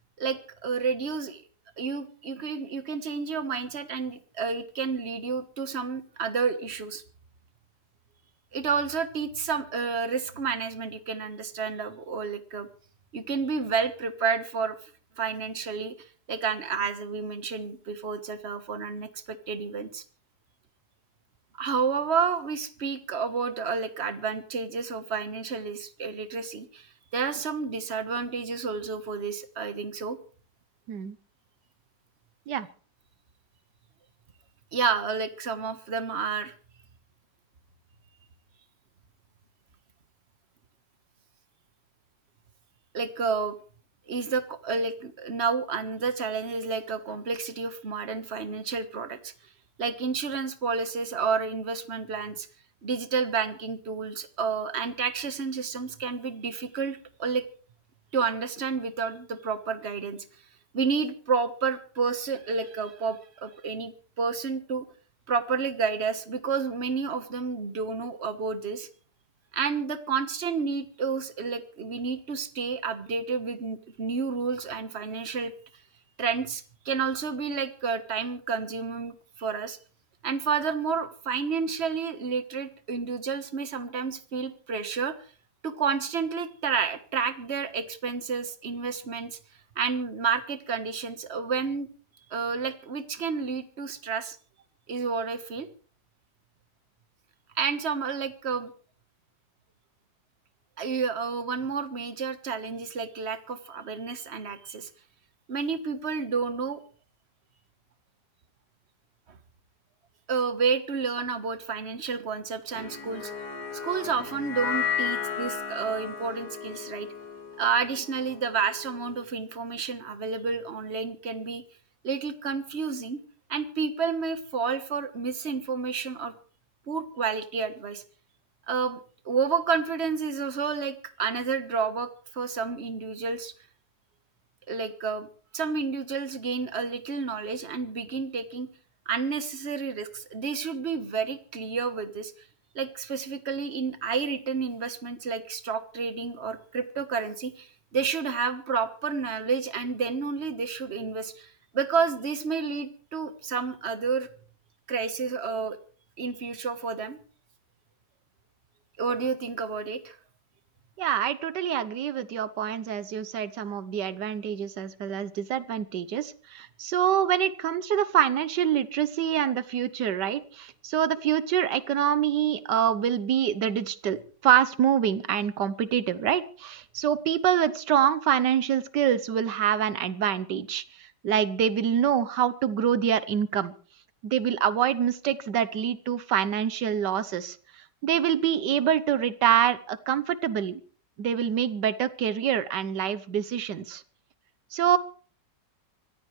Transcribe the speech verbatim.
like uh, reduce you you can you can change your mindset, and uh, it can lead you to some other issues. It also teach some uh, risk management. You can understand, uh, or like uh, you can be well prepared for financially, like, and as we mentioned before itself, uh, for unexpected events. However, we speak about uh, like advantages of financial lis- literacy. There are some disadvantages also for this, I think so. Hmm. Yeah. Yeah, like some of them are, like uh, is the co- uh, like now another challenge is like a complexity of modern financial products, like insurance policies or investment plans, digital banking tools, uh, and taxation systems can be difficult, or like to understand without the proper guidance. We need proper person, like a pop, uh, any person to properly guide us, because many of them don't know about this. And the constant need to s- like we need to stay updated with n- new rules and financial t- trends can also be like uh, time consuming for us. And furthermore, financially literate individuals may sometimes feel pressure to constantly tra- track their expenses, investments, and market conditions, uh, when uh, like which can lead to stress, is what I feel. And some uh, like uh, I- uh, one more major challenge is like lack of awareness and access. Many people don't know uh, where to learn about financial concepts, and schools schools often don't teach these uh, important skills, right? Uh, additionally, the vast amount of information available online can be little confusing, and people may fall for misinformation or poor quality advice. um, Overconfidence is also like another drawback for some individuals. Like uh, some individuals gain a little knowledge and begin taking unnecessary risks. They should be very clear with this, like specifically in high return investments like stock trading or cryptocurrency. They should have proper knowledge, and then only they should invest, because this may lead to some other crisis uh, in future for them. What do you think about it? Yeah, I totally agree with your points as you said some of the advantages as well as disadvantages. So, when it comes to the financial literacy and the future, right? So, the future economy uh, will be the digital, fast moving, and competitive, right? So, people with strong financial skills will have an advantage. Like they will know how to grow their income, they will avoid mistakes that lead to financial losses, they will be able to retire uh, comfortably, they will make better career and life decisions. So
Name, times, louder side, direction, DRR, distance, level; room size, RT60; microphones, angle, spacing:
voice 1, 0.2-1.4 1.8-7.0 8.5-12.7 13.1-14.9 15.2-20.0 21.6-30.2 34.7-36.5 42.9-43.5 44.1-49.3 49.8-52.5 52.8-57.4 58.1-60.2 60.7-64.8 65.3-68.9 69.5-75.5 76.2-79.8 80.2-85.1 85.6-89.4 89.7-91.9 92.3-94.4 94.9-95.7 97.5-98.7 100.8-104.9 105.5-106.8 110.3-113.3 113.7-117.1 117.6-121.6 122.0-123.2 123.5-126.3 126.9-128.0 128.7-129.0 129.2-133.5 134.7-135.3 135.5-138.7 139.1-142.3 142.7-154.3 154.9-155.8 156.2-157.2 159.0-160.2, right 5 dB, 40° right, 10 dB, 1.5 m, -30 dB
sound 1, 112.7-119.1, left 7 dB, 60° left, 2.3 m, -34 dB
voice 2, 161.0-183.7 184.2-187.6 188.0-190.8 191.2-194.0 194.7-195.0, right 10 dB, 70° right, 15 dB, 1.5 m, -25 dB
24.5 x 15.5 x 3.3 m, 0.41 s
omnidirectional pair, 1.9 m